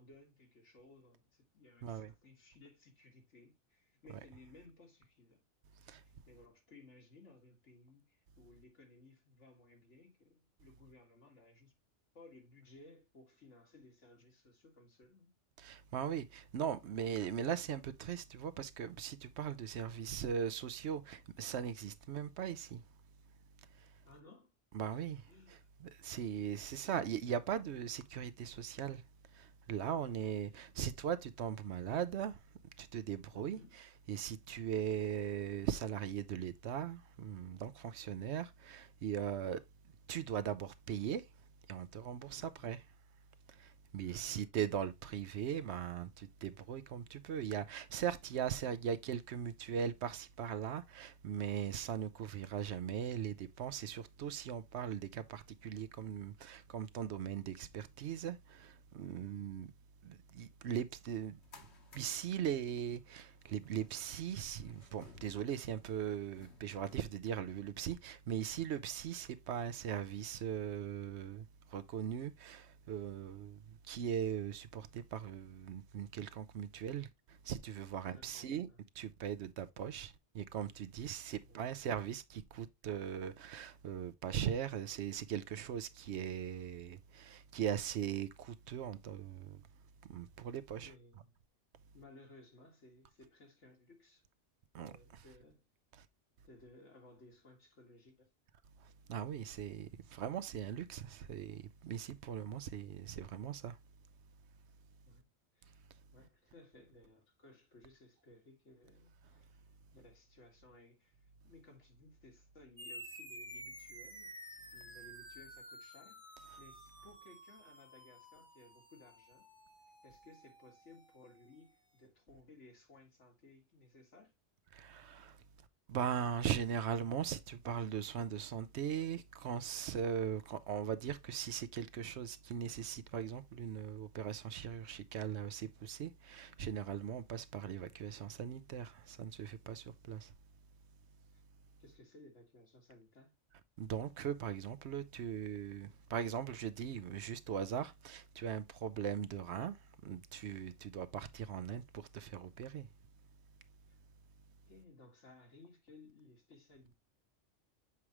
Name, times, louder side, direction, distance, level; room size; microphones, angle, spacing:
voice 1, 0.0-5.4 5.8-11.7 12.1-15.3 24.0-24.5 24.9-25.7 30.4-30.8 33.3-33.8 34.8-35.0 42.3-42.8 44.0-44.5 59.2-59.5 68.3-68.6 76.8-76.9 78.0-78.8 81.4-81.8 90.4-91.4 91.9-94.2 94.9-95.6 96.4-98.3 105.0-105.3 105.5-105.8 106.1-109.6 109.9-111.2 111.4-114.3 114.7-116.2 116.6-119.5 120.0-124.3 136.3-136.6 141.3-141.4 141.8-143.3 153.9-154.0 154.7-157.0, left 2 dB, 90° left, 2.3 m, -60 dB
voice 2, 15.6-22.8 23.8-23.9 24.7-25.3 25.8-29.0 29.3-32.4 32.8-33.6 34.1-39.6 40.1-41.3 41.7-42.8 43.5-59.7 60.0-61.4 61.9-78.7 79.0-89.6 90.0-90.9 94.7-95.2 98.8-103.8 124.7-125.4 125.9-140.3 143.8-149.8 150.0-152.9, right 9 dB, 75° right, 0.9 m, -39 dB
sound 1, 61.1-67.0, left 5 dB, 70° left, 1.4 m, -62 dB
sound 2, 112.8-121.7, right 1 dB, 5° right, 0.9 m, -52 dB
7.2 x 4.9 x 2.9 m
omnidirectional pair, 1.2 m